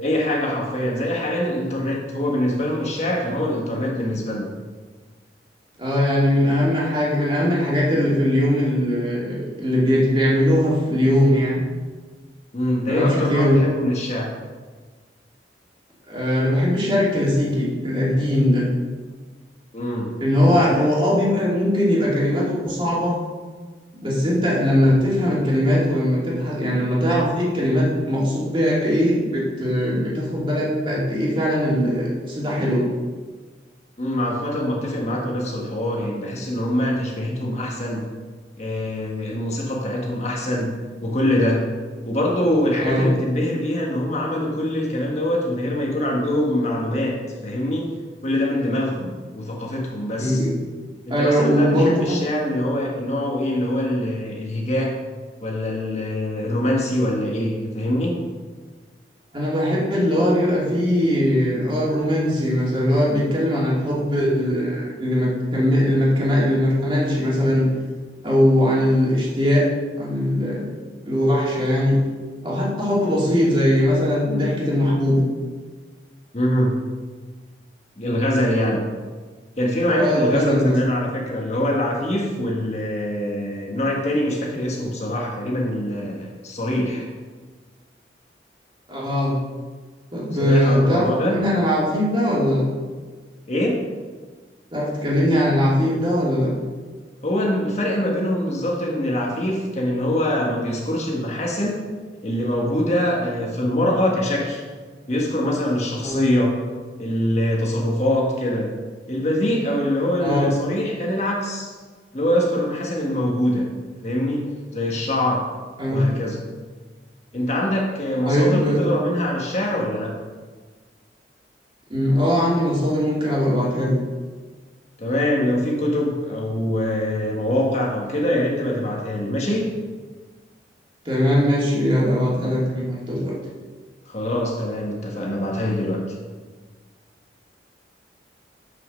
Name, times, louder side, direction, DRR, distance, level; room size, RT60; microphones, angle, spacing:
voice 1, 0.0-4.5 12.5-14.3 19.7-20.2 20.5-20.9 34.0-38.0 38.6-40.7 41.0-41.7 42.0-47.2 47.4-48.0 48.2-50.4 51.1-55.0 55.4-58.2 76.3-76.8 78.0-78.8 79.6-87.1 90.4-91.4 93.5-93.8 97.2-101.8 102.2-104.6 105.1-106.6 107.0-108.7 109.1-111.7 112.1-113.7 114.0-115.4 115.9-116.4 117.3-120.1 125.0-129.7 134.1-136.0, left 1 dB, 40° left, -1 dB, 1.4 m, -23 dB
voice 2, 5.8-11.6 12.8-13.6 16.1-18.7 20.2-23.2 23.9-32.9 42.8-43.1 50.2-50.5 51.1-52.1 59.3-67.7 68.2-69.7 70.0-70.8 71.0-72.0 72.4-75.2 79.9-80.8 88.9-89.4 90.1-92.7 94.7-96.5 106.0-106.3 110.2-110.5 115.8-116.0 118.2-118.8 121.9-124.0 131.0-133.3, equal, 30° right, -6 dB, 2.6 m, -20 dB
7.5 x 6.3 x 6.4 m, 1.4 s
head